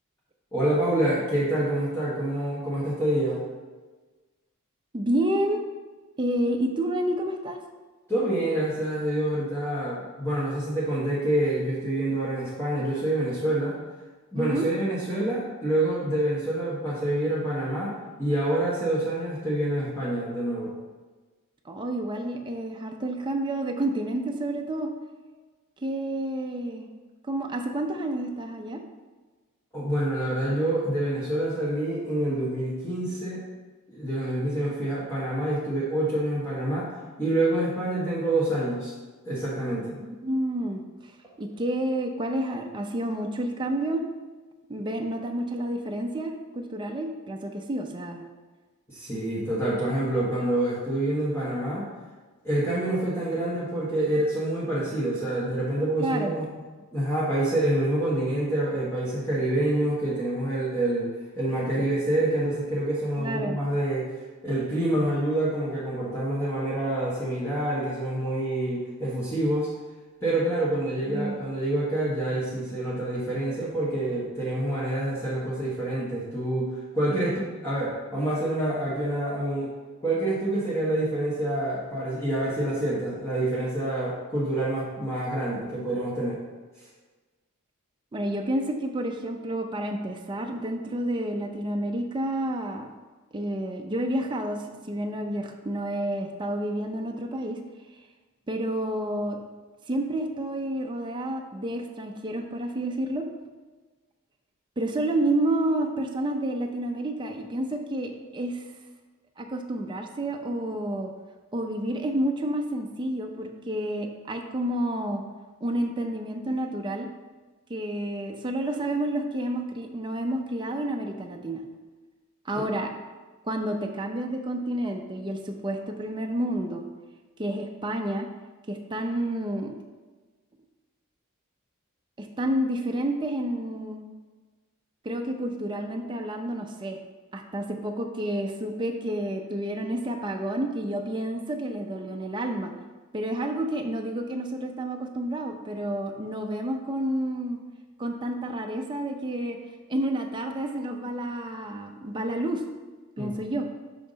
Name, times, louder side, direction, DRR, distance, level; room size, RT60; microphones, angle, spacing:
voice 1, 0.5-3.4 8.1-13.8 14.3-20.7 29.7-33.4 33.9-36.9 37.2-38.9 39.2-40.0 48.9-51.9 52.4-56.5 56.9-64.1 64.4-69.7 70.2-79.7 80.0-86.4 86.8-86.9 122.6-122.7 153.2-153.4, right 1 dB, 10° left, -7 dB, 1.2 m, -27 dB
voice 2, 4.9-5.6 6.2-7.6 14.3-14.7 21.7-24.9 25.8-26.9 27.3-28.8 40.0-41.1 41.4-44.1 44.7-48.2 56.0-56.3 63.2-63.6 71.1-71.4 77.1-77.5 88.1-92.8 93.3-94.6 94.9-97.6 98.5-99.4 99.9-103.3 104.8-108.7 109.4-111.1 111.5-115.2 115.6-117.1 117.7-121.6 122.5-122.9 123.4-126.9 127.4-128.3 128.7-129.8 132.2-134.0 135.0-137.0 137.3-142.7 143.1-147.6 148.0-149.6 149.9-152.6 153.2-153.7, right 1 dB, 20° right, 3 dB, 0.5 m, -29 dB
5.7 x 5.2 x 4.0 m, 1.3 s
head